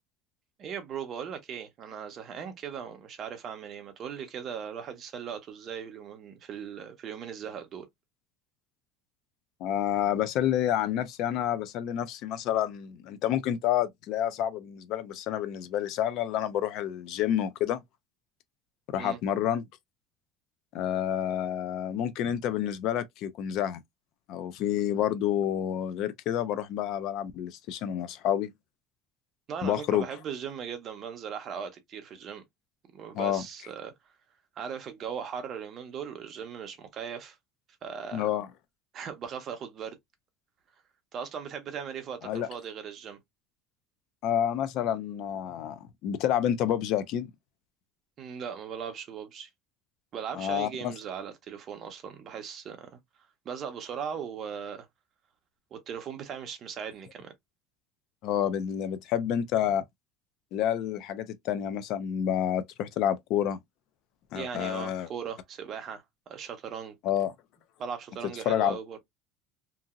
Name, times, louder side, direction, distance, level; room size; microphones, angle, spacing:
voice 1, 0.6-7.8 19.0-19.2 29.5-32.4 32.9-33.9 34.6-37.4 37.8-38.3 38.9-40.0 41.1-43.2 48.2-49.5 50.1-53.0 53.4-54.9 55.7-57.3 64.3-67.0 67.8-69.0, right 7 dB, 30° right, 0.7 m, -38 dB
voice 2, 9.6-17.8 18.9-19.6 20.7-23.8 24.3-28.5 29.6-30.0 33.1-33.4 38.1-38.5 42.2-42.5 44.2-47.3 50.4-50.9 58.2-59.8 60.5-63.6 64.3-65.1 67.0-67.3 68.5-68.8, left 10 dB, 45° left, 0.3 m, -29 dB
2.8 x 2.5 x 2.4 m
cardioid pair, 175°, 0 cm